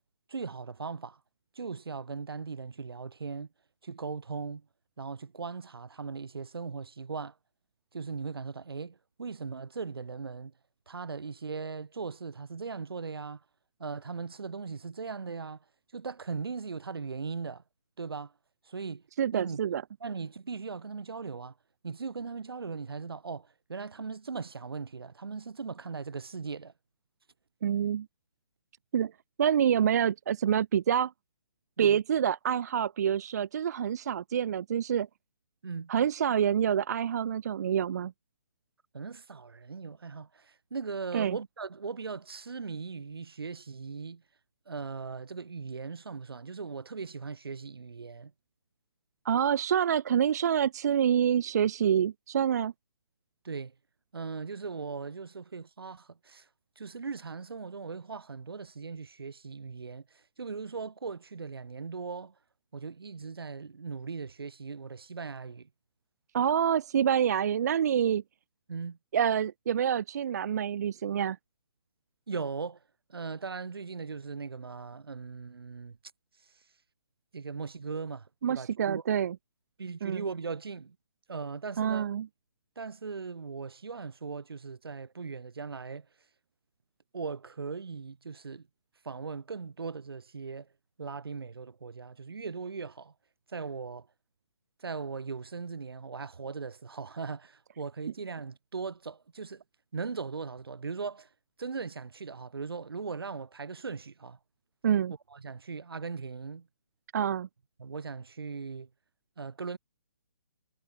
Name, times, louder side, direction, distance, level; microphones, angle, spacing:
voice 1, 0.3-1.2 1.5-3.5 3.8-4.7 5.0-7.3 7.9-10.5 10.9-13.4 13.8-15.6 15.9-17.6 18.0-18.3 18.6-19.0 19.3-19.6 20.0-21.5 21.8-26.7 31.8-32.0 35.6-35.9 38.9-44.2 44.7-48.3 53.4-53.7 54.1-56.5 56.8-62.3 62.7-65.7 68.7-69.0 72.3-72.8 73.1-76.0 77.3-79.0 79.8-81.0 81.3-82.1 82.8-86.1 87.1-88.7 89.0-90.7 91.0-93.1 93.5-94.1 94.8-99.6 99.9-101.3 101.6-104.4 105.3-106.7 107.8-108.9 109.4-109.8, right 5 dB, 85° right, 3.1 m, -39 dB
voice 2, 19.2-19.8 27.6-28.1 28.9-29.1 29.4-31.1 31.8-35.1 35.9-38.1 41.1-41.4 49.2-52.7 66.3-68.2 69.1-71.4 78.4-79.4 80.0-80.2 81.8-82.3 104.8-105.1 107.1-107.5, right 8 dB, 45° right, 0.4 m, -27 dB
hypercardioid pair, 160°, 12 cm